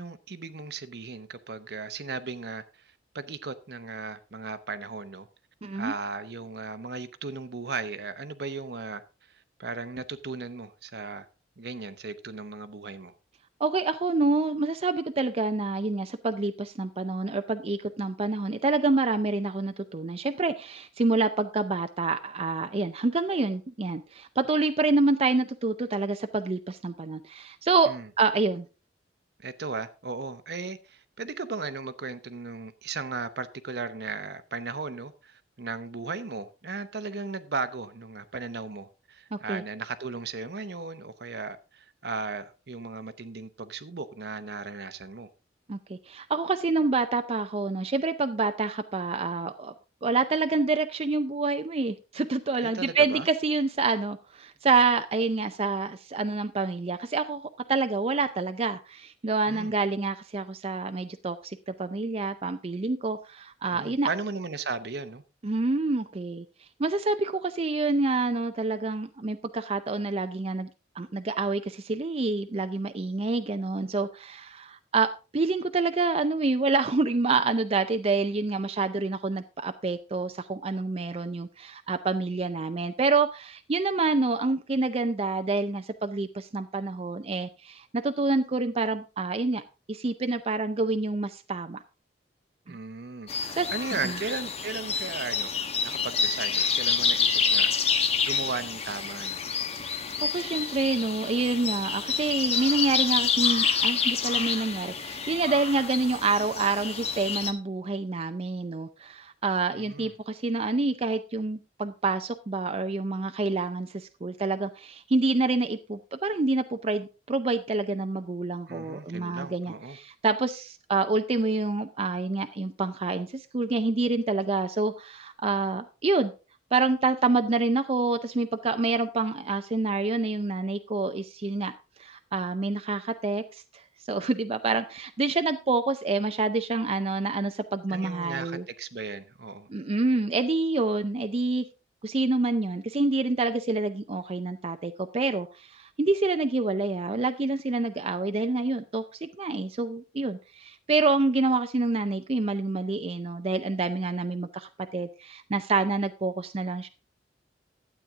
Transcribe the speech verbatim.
Anong ibig mong sabihin kapag, ah, sinabing, ah, pag-ikot ng, ah, mga panahon 'no? Mm. Ah, yung, ah, mga yugto ng buhay, ah, ano ba yung, ah, parang natutunan mo sa ganyan, sa yugto ng mga buhay mo? Okey ako 'no, masasabi ko talaga na yun nga sa paglipas ng panahon or pag-ikot ng panahon, eh, talagang marami rin akong natutunan. Siyempre simula pagkabata, ah, ayan hanggang ngayon, 'yan. Patuloy pa rin naman tayong natututo talaga sa paglipas ng panahon. So, Hmm, ah, ayun. eto, ah, oo. Eh, puwede ka bang ano magkuwento nung isang, ah, partikular na panahon 'no, ng buhay mo na talagang nagbago nung, ah, pananaw mo, ah, Okey. na nakatulong sa'yo ngayon o kaya, ah, yung mga matinding pagsubok na naranasan mo? Okey. Ako kasi nung bata pa ako 'no, siyempre 'pag bata ka pa, ah, wala talagang direksyon yung buhay mo, eh, sa totoo Ay lang. talaga ba? Depende kasi yun sa ano, sa ayun nga, sa sa ano ng pamilya. Kasi ako ko talaga wala talaga. Gawa ng Hmm, galing nga kasi ako sa medyo toxic na pamilya, parang feeling ko, ah, hmm. yun na. Paano mo naman nasabi 'yan 'no? Hmm, okey. Masasabi ko kasi yun nga 'no, talagang may pagkakataon na lagi nga nag ang nag-aaway kasi sila, eh, laging maingay gano'n. So, ah, feeling ko talaga ano, eh, wala akong ring maaano dati dahil yun nga masyado rin ako nagpaapekto sa kung anong meron yung, ah, pamilya namin. Pero yun naman 'no, ang kinaganda dahil nga sa paglipas ng panahon, eh, natutunan ko rin parang, ah, yun nga, isipin na parang gawin yung mas tama. Hmm. Sas Ano 'yan, mm. kailan kailan mo kaya ano, nakapag-decide or kailan mo naisip na gumawa ng tama 'no? Okey, siyempre 'no, ayun nga, ah, kasi may nangyari nga kasing ay hindi pala may nangyari. Yun nga dahil nga gano'n yung araw-araw na sistema ng buhay namin 'no. Ah, yung Hmm, tipo kasi na ano, eh, kahit yung pagpasok ba or yung mga kailangan sa school talagang hindi na rin naipo parang hindi na po-pride provide talaga ng magulang ko, mm, yung yun mga lang, ganyan. oo. Tapos, ah, ultimo yung, ah, yun nga, yung pangkain sa school kaya hindi rin talaga. So, ah, yun, parang tatamad na rin ako ta's may pagka mayro'n pang, ah, senaryo na yung nanay ko is yun nga, ah, may nakaka-text. So, 'di ba parang dun siya nag-focus, eh, masyado siyang ano, na ano sa Ano yung pagmamahal. nakaka-text ba 'yan? Oo. Mm, eh, di yun, eh, di kung sino man yun. Kasi hindi rin talaga sila naging okey ng tatay ko, pero hindi sila naghiwalay, ah, lagi lang sila nag-aaway dahil nga yun, toxic nga, eh. So, yun. Pero ang ginawa kasi ng nanay ko, eh, maling-mali, eh, 'no, dahil ang dami nga naming magkakapatid na sana nag-focus na lang siya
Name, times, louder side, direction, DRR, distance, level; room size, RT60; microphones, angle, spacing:
voice 1, 0.0-2.6 3.1-5.3 5.7-9.0 9.6-11.3 11.6-13.1 27.9-28.1 29.4-45.3 52.6-53.3 59.5-59.7 63.6-65.2 92.7-95.5 95.8-99.4 109.7-110.1 118.7-120.0 137.9-139.7, right 4 dB, 65° right, 13 dB, 0.8 m, -36 dB
voice 2, 5.6-5.9 13.6-28.7 39.3-39.6 45.7-49.7 50.0-57.4 57.7-64.1 65.4-66.4 66.8-70.7 71.0-89.6 89.9-91.8 92.7-92.8 93.3-94.1 100.2-126.3 126.7-131.7 132.0-138.6 139.7-141.6 142.0-156.9, right 3 dB, 35° right, 9 dB, 0.5 m, -27 dB
sound 1, 93.3-107.5, left 6 dB, 35° left, 1.0 m, -28 dB
12.0 x 8.6 x 3.6 m, 0.32 s
head